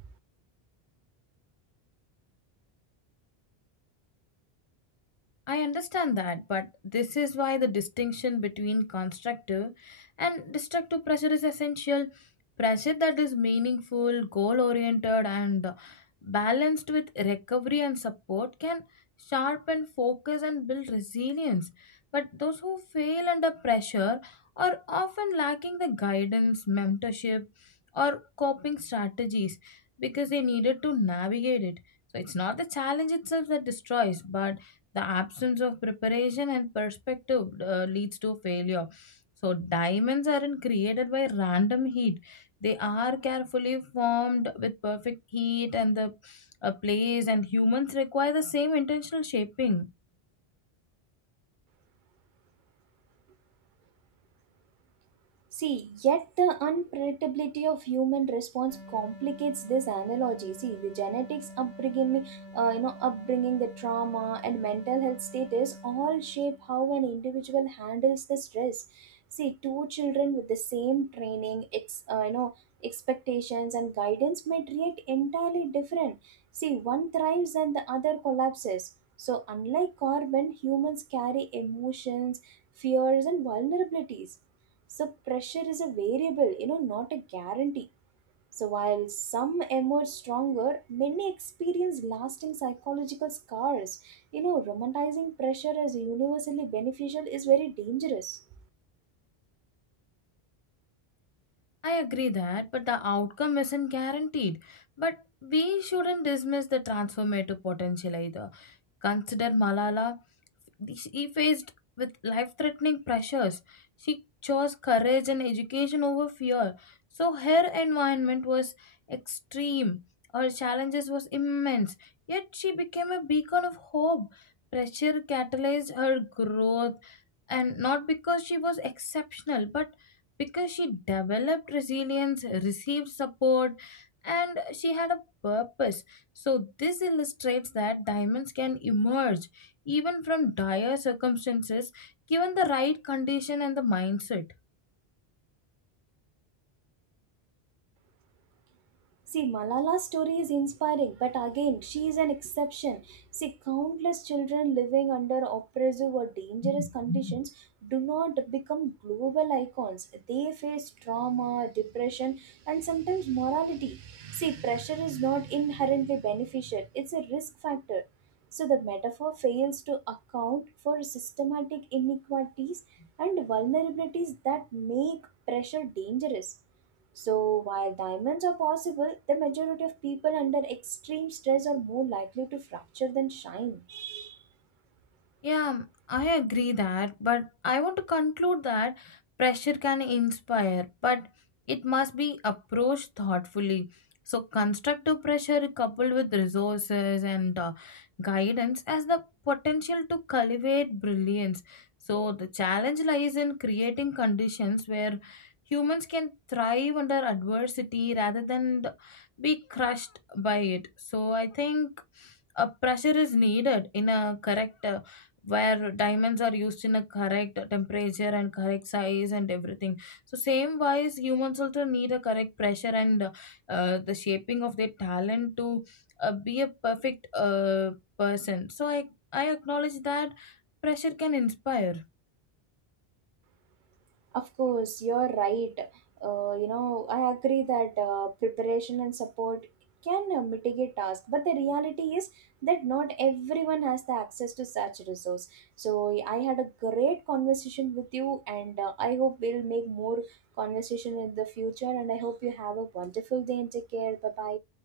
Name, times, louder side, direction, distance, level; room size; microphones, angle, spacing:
voice 1, 5.5-6.7 6.9-12.1 12.6-18.8 19.3-21.7 22.1-27.5 27.9-31.7 32.1-39.1 39.4-49.9 101.8-108.7 109.0-110.2 110.8-111.6 112.0-113.8 114.0-114.2 114.4-116.8 117.2-120.0 120.3-124.3 124.7-127.2 127.5-129.9 130.4-144.4 156.6-157.4 185.4-191.3 191.7-193.8 194.3-199.2 199.5-201.8 202.1-210.8 211.1-211.9 212.2-225.8 226.2-229.1 229.3-230.5 230.8-232.0, left 4 dB, 35° left, 0.5 m, -28 dB
voice 2, 55.6-72.5 72.8-76.2 76.6-78.9 79.2-84.3 85.0-87.9 88.6-98.4 149.3-157.5 157.8-168.0 168.5-172.8 173.2-175.2 175.5-176.5 177.2-184.4 234.3-235.9 236.2-239.7 240.0-242.3 242.6-254.6, right 8 dB, 55° right, 0.7 m, -29 dB
sound 1, 58.7-66.8, left 1 dB, 85° left, 1.7 m, -46 dB
3.6 x 3.2 x 2.9 m
omnidirectional pair, 1.0 m